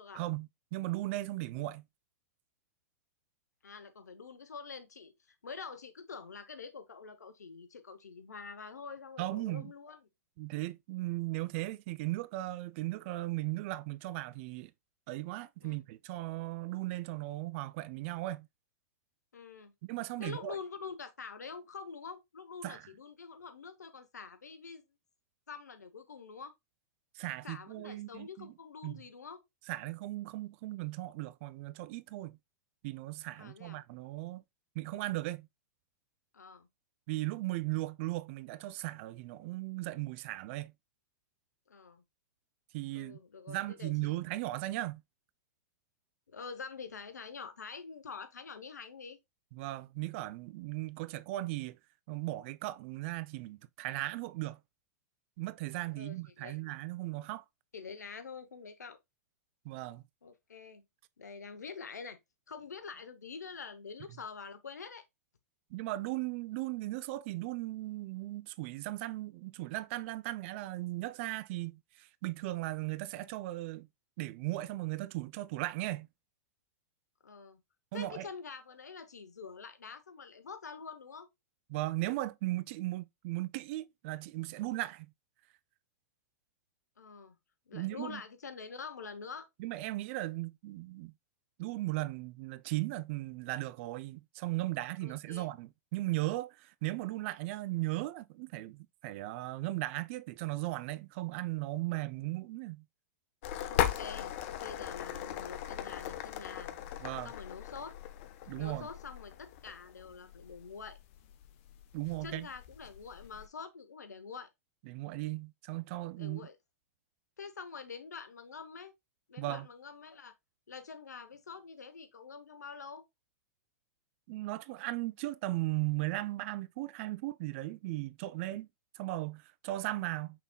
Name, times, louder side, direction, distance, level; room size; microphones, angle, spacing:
voice 1, 0.1-1.8 9.2-9.7 10.4-14.7 15.1-18.5 19.8-20.6 22.6-22.8 27.2-28.5 28.8-29.0 29.7-32.4 32.8-34.4 34.8-35.5 37.1-40.7 42.7-43.2 43.5-45.0 49.5-51.8 52.1-54.6 55.4-57.4 59.7-60.0 65.7-73.9 74.2-76.1 77.9-78.3 81.7-85.1 87.7-88.2 89.6-91.1 91.6-102.8 107.0-107.3 108.5-108.9 111.9-112.5 114.9-116.5 119.4-119.7 124.3-128.7 129.0-130.4, right 18 dB, 50° right, 0.4 m, -37 dB
voice 2, 3.6-10.1 15.6-15.9 19.3-19.7 20.2-24.8 25.5-26.5 27.4-29.4 33.3-33.8 36.3-36.7 41.7-42.0 42.9-44.2 46.3-49.2 56.0-56.6 57.7-59.0 60.2-60.8 61.2-62.2 62.5-65.0 77.2-77.6 77.9-81.3 87.0-87.4 87.7-89.5 95.0-95.5 103.7-106.7 107.2-107.9 108.6-111.0 112.2-114.5 116.2-116.5 117.4-118.9 119.3-120.3 120.7-123.0, left 5 dB, 90° left, 0.8 m, -46 dB
sound 1, 103.4-113.5, left 11 dB, 50° left, 0.6 m, -39 dB
5.7 x 4.0 x 2.2 m
hypercardioid pair, 115°, 9 cm